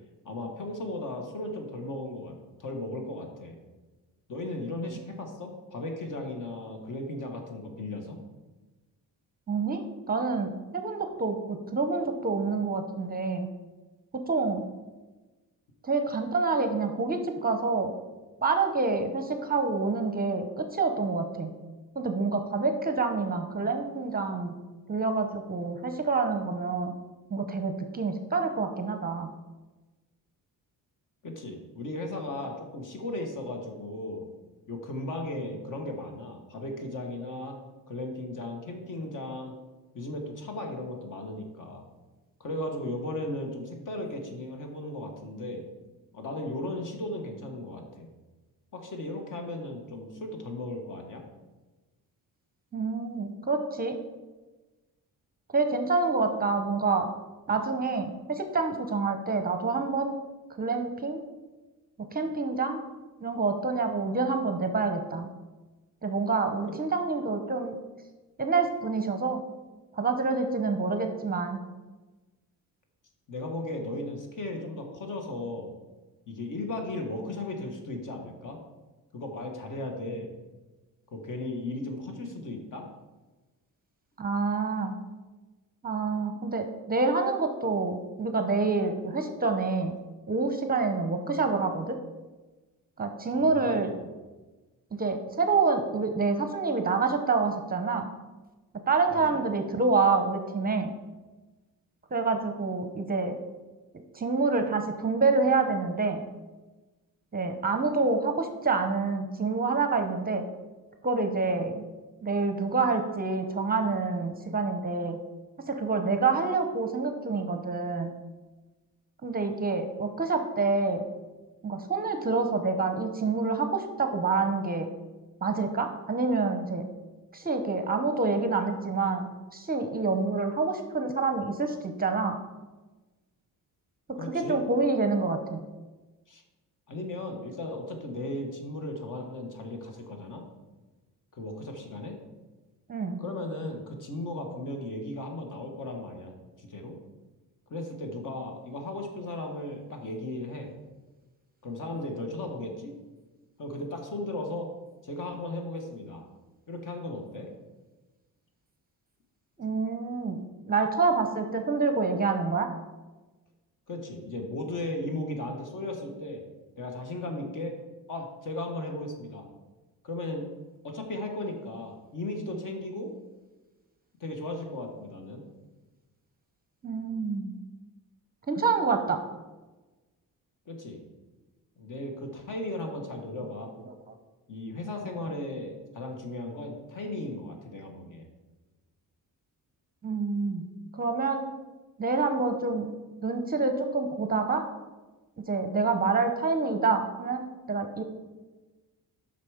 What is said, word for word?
아마 평소보다 술은 좀 덜 먹은 것 같, 덜 먹을 것 같아. 너희는 이런 회식 해봤어? 바베큐장이나 글램핑장 같은 거 빌려서? 아니? 나는 해본 적도 없고 들어본 적도 없는 것 같은데 보통 되게 간단하게 그냥 고깃집 가서 빠르게 회식하고 오는 게 끝이었던 것 같아. 근데 뭔가 바베큐장이나 글램핑장 빌려가지고 회식을 하는 거면 뭔가 되게 느낌이 색다를 것 같긴 하다. 그치? 우리 회사가 조금 시골에 있어가지고 요 근방에 그런 게 많아. 바베큐장이나 글램핑장, 캠핑장, 요즘에 또 차박 이런 것도 많으니까. 그래가지고 요번에는 좀 색다르게 진행을 해보는 것 같은데 어, 나는 요런 시도는 괜찮은 것 같아. 확실히 이렇게 하면은 좀 술도 덜 먹을 거 아니야? 음, 그렇지. 되게 괜찮은 것 같다. 뭔가 나중에 회식 장소 정할 때 나도 한번 글램핑, 뭐 캠핑장 이런 거 어떠냐고 의견 한번 내봐야겠다. 근데 뭔가 우리 그- 팀장님도 좀 옛날 분이셔서 받아들여질지는 모르겠지만, 내가 보기에 너희는 스케일이 좀 더 커져서 이게 일 박 이 일 워크숍이 될 수도 있지 않을까? 그거 말 잘해야 돼. 그거 괜히 일이 좀 커질 수도 있다? 아, 아, 근데 내일 하는 것도 우리가 내일 그 회식 전에 오후 시간에는 워크숍을 하거든? 그러니까 직무를 아, 이제 새로운 우리 내 사수님이 나가셨다고 하셨잖아. 그러니까 다른 맞아. 사람들이 들어와 우리 팀에. 그래가지고 이제 직무를 다시 분배를 해야 되는데 네, 아무도 하고 싶지 않은 직무 하나가 있는데 그거를 이제 내일 누가 할지 정하는 시간인데 사실 그걸 내가 하려고 생각 중이거든. 근데 이게 워크숍 때 뭔가 손을 들어서 내가 이 직무를 하고 싶다고 말하는 게 맞을까? 아니면 이제 혹시 이게 아무도 얘기는 안 했지만 혹시 이 업무를 하고 싶은 사람이 있을 수도 있잖아. 그래서 그게 좀 그렇지. 고민이 되는 것 같아. 아니면 일단 어쨌든 내일 직무를 정하는 자리에 갔을 거잖아? 그 워크숍 시간에? 응. 그러면은 그 직무가 분명히 얘기가 한번 나올 거란 말이야, 주제로. 그랬을 때 누가 이거 하고 싶은 사람을 딱 얘기를 해. 그럼 사람들이 널 쳐다보겠지? 그럼 그때 딱 손 들어서 제가 한번 해보겠습니다. 이렇게 하는 건 어때? 음, 날 쳐다봤을 때 손들고 얘기하는 거야? 그렇지. 이제 모두의 이목이 나한테 쏠렸을 때 내가 자신감 있게 아, 제가 한번 해보겠습니다. 그러면 어차피 할 거니까 이미지도 챙기고 되게 좋아질 것 같은데 나는. 음, 괜찮은 것 같다. 그렇지. 내 그 타이밍을 한번 잘 노려봐. 이 회사 생활에 가장 중요한 건 타이밍인 것 같아, 내가 보기에. 음, 그러면 내일 한번 좀 눈치를 조금 보다가 이제 내가 말할 타이밍이다 하면 내가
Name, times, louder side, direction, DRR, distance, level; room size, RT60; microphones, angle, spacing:
voice 1, 0.2-2.3 2.6-3.5 4.3-8.2 31.2-34.2 34.7-37.6 37.9-39.5 39.9-41.8 42.4-45.6 46.1-48.1 48.7-51.2 66.7-66.8 73.3-75.7 76.3-78.6 79.1-80.3 81.1-82.9 93.3-94.1 99.1-99.4 134.2-134.6 136.3-136.4 136.9-140.5 141.3-142.2 143.2-146.9 147.7-150.7 151.6-153.0 153.6-154.7 155.0-156.3 156.7-157.5 163.9-166.4 166.8-167.8 168.1-169.5 170.0-170.5 170.8-173.1 174.2-175.4 180.7-181.0 181.8-183.7 184.5-188.3, left 1 dB, 55° left, 3 dB, 1.5 m, -36 dB
voice 2, 9.5-9.8 10.1-13.5 14.1-14.6 15.8-17.9 18.4-21.5 22.0-24.5 24.9-26.9 27.3-29.3 52.7-54.0 55.5-57.1 57.5-60.2 60.6-61.2 62.1-62.8 63.2-65.3 66.0-67.8 68.4-69.4 70.0-71.6 84.2-84.9 85.8-90.0 90.3-92.0 93.0-93.9 95.0-98.1 98.9-100.9 102.1-103.4 104.1-106.3 107.3-110.4 111.0-111.9 112.2-115.2 115.7-118.1 119.2-121.0 121.6-124.9 125.4-126.9 127.3-132.4 134.1-135.6 142.9-143.2 159.6-162.7 176.8-177.6 178.5-179.2 183.9-184.0 190.0-190.6 190.9-191.4 192.0-192.9 193.2-194.6 195.5-198.0, right 4 dB, 25° right, 6 dB, 0.7 m, -27 dB
8.2 x 5.9 x 4.9 m, 1.2 s
wide cardioid pair, 155°, 38 cm